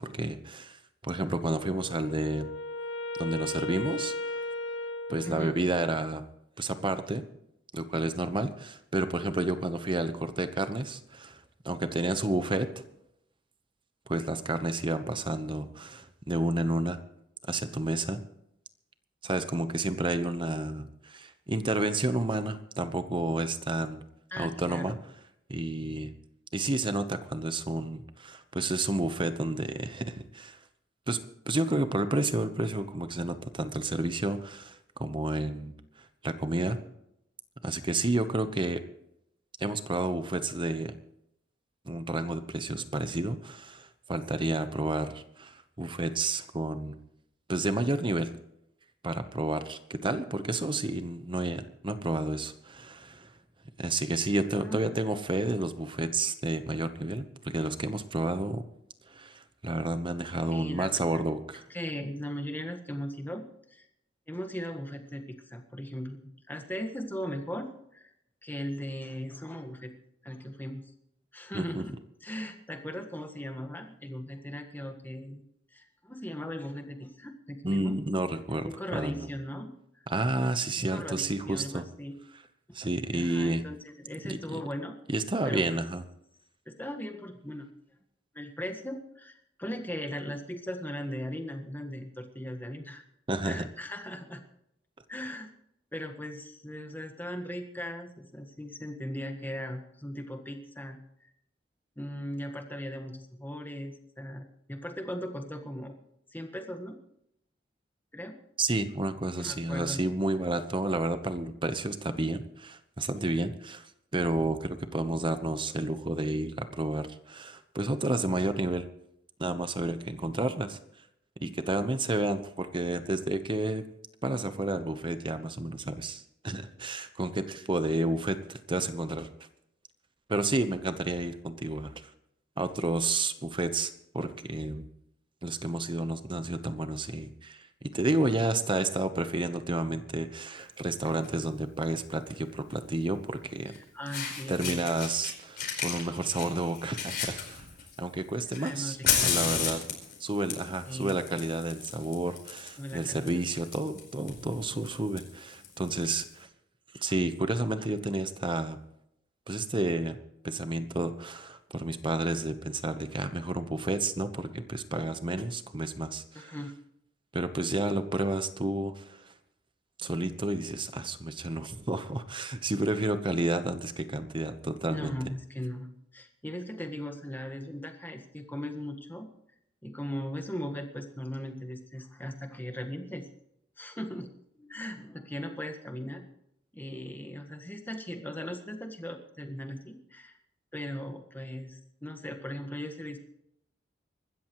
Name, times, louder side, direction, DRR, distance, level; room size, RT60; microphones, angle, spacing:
voice 1, 0.0-2.5 3.2-4.1 5.1-6.2 6.6-7.2 7.7-12.8 14.1-17.0 17.5-18.2 19.2-24.0 24.4-24.9 25.5-26.1 26.5-30.6 31.1-31.2 31.5-35.7 36.2-36.8 37.6-38.8 39.6-40.9 41.8-47.0 47.5-48.3 49.0-53.3 53.8-58.6 59.1-61.7 71.5-71.8 77.6-79.3 80.1-81.8 82.7-83.6 84.2-84.6 85.1-86.0 93.3-93.6 108.6-113.9 114.1-118.8 119.4-120.8 121.4-123.8 124.2-129.3 130.3-132.1 132.6-134.9 135.4-137.7 137.9-143.7 144.5-147.6 148.0-149.0 149.2-149.8 150.2-156.5 156.9-158.8 159.5-160.2 160.4-166.5 167.3-169.2 170.0-175.1, right 2 dB, 30° right, 11 dB, 1.0 m, -31 dB
Wind instrument woodwind instrument, 1.6-6.0, left 2 dB, 90° left, 0.9 m, -36 dB
voice 2, 24.3-25.0 54.6-54.9 60.5-61.2 61.7-63.8 64.3-67.7 67.9-68.1 68.4-69.9 70.2-70.8 71.3-71.9 72.2-75.4 75.7-78.0 78.7-79.7 80.7-82.1 83.1-84.9 85.4-85.8 86.6-87.7 88.3-93.0 93.4-94.4 95.1-95.5 95.9-101.3 102.0-105.9 106.3-107.0 108.1-108.3 109.3-110.0 143.9-144.9 148.6-149.8 150.9-151.2 152.8-153.3 166.3-166.7 174.9-179.3 179.8-183.2 183.8-186.3 186.7-190.4 190.7-193.2, equal, 10° left, 5 dB, 1.6 m, -38 dB
Fire, 141.0-141.3 142.7-142.8 143.7-143.8 144.1-145.3 145.6-148.0 148.5-156.2, left 7 dB, 55° left, 4.8 m, -33 dB
25.0 x 13.5 x 3.1 m, 0.78 s
head